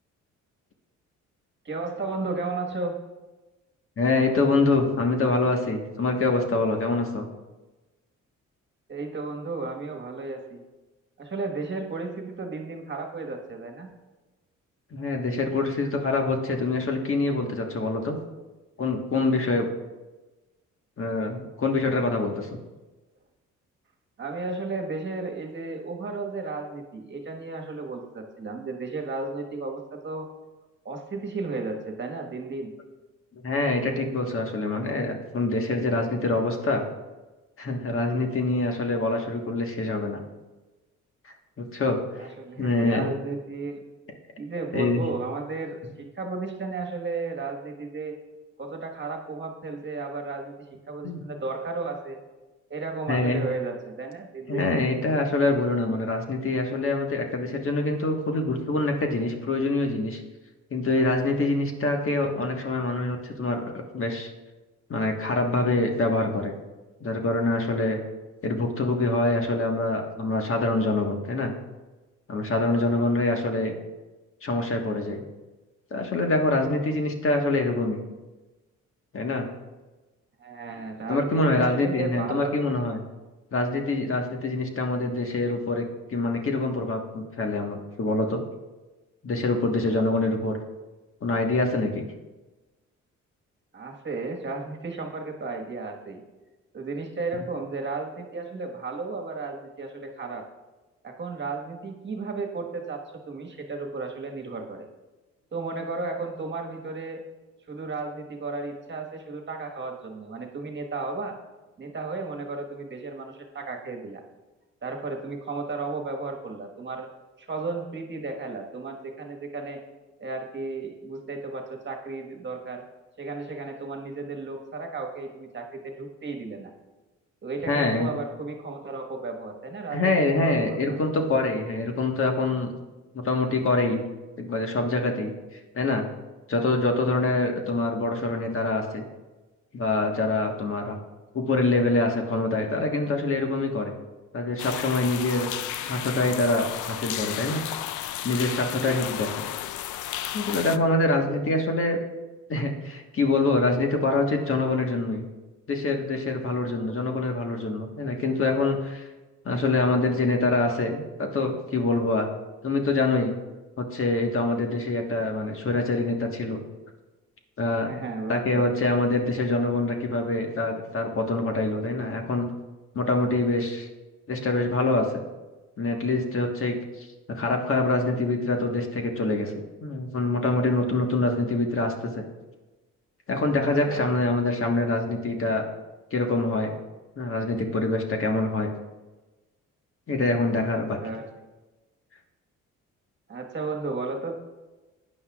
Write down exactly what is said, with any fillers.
কি অবস্থা বন্ধু, কেমন আছো? হ্যাঁ, এই তো বন্ধু। আমি তো ভালো আছি। তোমার কি অবস্থা, বলো কেমন আছো? এই তো বন্ধু, আমিও ভালোই আছি। আসলে দেশের পরিস্থিতি তো দিন দিন খারাপ হয়ে যাচ্ছে, তাই না? হ্যাঁ, দেশের পরিস্থিতি তো খারাপ হচ্ছে। তুমি আসলে কি নিয়ে বলতে চাচ্ছো বলো তো? কোন কোন বিষয়ে? আহ, কোন বিষয়টার কথা বলতেছো? আমি আসলে দেশের এই যে ওভারঅল যে রাজনীতি, এটা নিয়ে আসলে বলতে চাচ্ছিলাম যে দেশের রাজনৈতিক অবস্থা তো অস্থিতিশীল হয়ে যাচ্ছে, তাই না, দিন দিন। হ্যাঁ, এটা ঠিক বলছো। আসলে মানে এখন দেশের যে রাজনীতির অবস্থা, রাজনীতি নিয়ে আসলে বলা শুরু করলে শেষ হবে না, বুঝছো? আসলে আহ, রাজনীতির কি যে বলবো, এই আমাদের শিক্ষা প্রতিষ্ঠানে আসলে রাজনীতি যে কতটা খারাপ প্রভাব ফেলছে, আবার রাজনীতি শিক্ষা প্রতিষ্ঠানে দরকারও আছে, এরকম হ্যাঁ, আসলে হয়ে যাচ্ছে, তাই না, দিন দিন। হ্যাঁ, এটা আসলে আর বলো না। মানে রাজনীতি আসলে আমাদের একটা দেশের জন্য কিন্তু খুবই গুরুত্বপূর্ণ একটা জিনিস, প্রয়োজনীয় জিনিস। কিন্তু এই রাজনীতি জিনিসটাকে অনেক সময় মনে হচ্ছে তোমার বেশ মানে খারাপ ভাবে ব্যবহার করে, যার কারণে আসলে এর ভুক্তভোগী হয় আসলে আমরা আমরা সাধারণ জনগণ, তাই না? আমরা সাধারণ জনগণরাই আসলে সমস্যায় পড়ে যাই। তা আসলে দেখো, রাজনীতি জিনিসটা আসলে এরকমই, তাই না? হ্যাঁ, তোমার কি মনে রাজনীতি হয় আসলে রাজনীতি, যে হ্যাঁ, তোমার ভালো কি মনে হয় রাজনীতি রাজনীতি জিনিসটা আমাদের দেশের উপরে কি মানে কিরকম প্রভাব ফেলে? আমার একটু বলো তো। দেশের উপর, দেশের জনগণের উপর কোনো আইডিয়া আছে নাকি? আছে, রাজনীতি সম্পর্কে তো আইডিয়া আছেই। তো জিনিসটা এরকম যে রাজনীতি আসলে ভালো, আবার রাজনীতি আসলে খারাপ। এখন রাজনীতি কিভাবে করতে চাচ্ছ তুমি, সেটার উপর আসলে নির্ভর করে। তো মনে করো এখন তোমার ভিতরে শুধু রাজনীতি করার ইচ্ছা আছে শুধু টাকা খাওয়ার জন্য, মানে তুমি নেতা হবা, নেতা হয়ে মনে করো তুমি দেশের মানুষের টাকা খেয়ে দিলা, তারপরে তুমি ক্ষমতার অপব্যবহার করলা, তোমার স্বজন প্রীতি দেখাইলা, তোমার যেখানে যেখানে এ আর কি, বুঝতেই তো পারছো, চাকরির দরকার, সেখানে সেখানে তোমার নিজেদের লোক ছাড়া কাউকে তুমি চাকরিতে ঢুকতেই দিলে না। তো এটা হ্যাঁ, কিন্তু আবার খুবই ক্ষমতার অপব্যবহার, তাই না, হ্যাঁ, রাজনীতির হ্যাঁ, অপব্যবহার। এরকম তো করে। হ্যাঁ, এরকম তো এখন মোটামুটি করেই একবারে সব জায়গাতেই, তাই না? যত যত ধরনের তোমার বড় সড় নেতারা আছে বা যারা তোমার উপরের লেভেলে আছে ক্ষমতায়, তারা কিন্তু আসলে এরকমই করে। তাদের সবসময় নিজের স্বার্থটাই তারা হাসিল করে, তাই না? নিজের স্বার্থটাই শুধু দেখে। কিন্তু দেখো, আমাদের রাজনীতি আসলে কি বলবো, রাজনীতি করা উচিত জনগণের জন্যই, দেশের দেশের ভালোর জন্য, জনগণের ভালোর জন্য, তাই না? কিন্তু এখন আসলে আমাদের যে নেতারা আছে, তা তো কি বলবো আর। তুমি তো জানোই, হচ্ছে এই তো আমাদের দেশে একটা মানে স্বৈরাচারী নেতা ছিল। আহ হ্যাঁ, তাকে বুঝতে হচ্ছে পারছি। আমাদের দেশের জনগণরা কিভাবে তার তার পতন ঘটাইলো, তাই না? এখন মোটামুটি বেশ দেশটা বেশ ভালো আছে। মানে অ্যাটলিস্ট হচ্ছে খারাপ খারাপ রাজনীতিবিদরা তো দেশ থেকে চলে গেছে। হুম, এখন মোটামুটি নতুন নতুন রাজনীতিবিদরা আসতেছে। এখন দেখা যাক সামনে, আমাদের সামনে রাজনীতিটা কিরকম হয়, হ্যাঁ, রাজনৈতিক পরিবেশটা কেমন হয়, এটা এখন দেখার বুঝতে বাকি। পারছি। আচ্ছা বন্ধু, বলো তো,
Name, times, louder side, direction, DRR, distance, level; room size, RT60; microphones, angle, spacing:
voice 1, 1.6-3.0 8.9-10.6 11.2-13.9 24.2-30.3 30.8-32.7 42.2-43.8 44.4-48.2 48.6-52.2 52.7-54.7 80.4-82.8 93.7-96.2 96.7-100.5 101.0-104.9 105.5-107.2 107.7-111.4 111.8-114.2 114.8-117.1 117.4-119.8 120.2-122.8 123.2-126.7 127.4-131.0 167.8-168.7 183.5-184.1 190.7-191.3 193.3-194.3, right 3 dB, 40° right, 2 dB, 1.5 m, -34 dB
voice 2, 4.0-7.3 14.9-18.2 18.8-19.7 21.0-22.6 33.4-36.8 37.6-40.2 41.2-42.2 42.6-43.1 44.7-45.1 51.0-51.2 53.1-53.5 54.5-60.2 60.7-63.6 63.9-64.3 64.9-66.5 67.0-68.0 68.4-71.5 72.3-73.7 74.4-75.2 75.9-78.0 79.1-79.5 81.1-83.0 83.5-85.8 86.1-88.4 89.2-90.5 91.2-92.0 127.7-128.1 129.9-132.7 133.1-134.1 134.4-135.3 135.7-136.0 136.5-139.0 139.7-141.0 141.3-143.9 144.3-145.5 145.8-147.6 148.2-149.4 150.3-152.0 152.5-155.2 155.7-159.1 159.4-162.3 162.6-163.3 163.8-166.6 167.6-167.9 168.3-172.5 172.9-173.9 174.3-175.2 175.8-179.5 179.8-182.2 183.3-185.6 186.1-186.7 187.2-188.7 190.1-191.0, left 2 dB, 45° left, 3 dB, 1.4 m, -25 dB
sound 1, 144.6-150.8, left 12 dB, 80° left, 0.5 m, -33 dB
15.0 x 9.7 x 2.4 m, 1.2 s
cardioid pair, 90°, 30 cm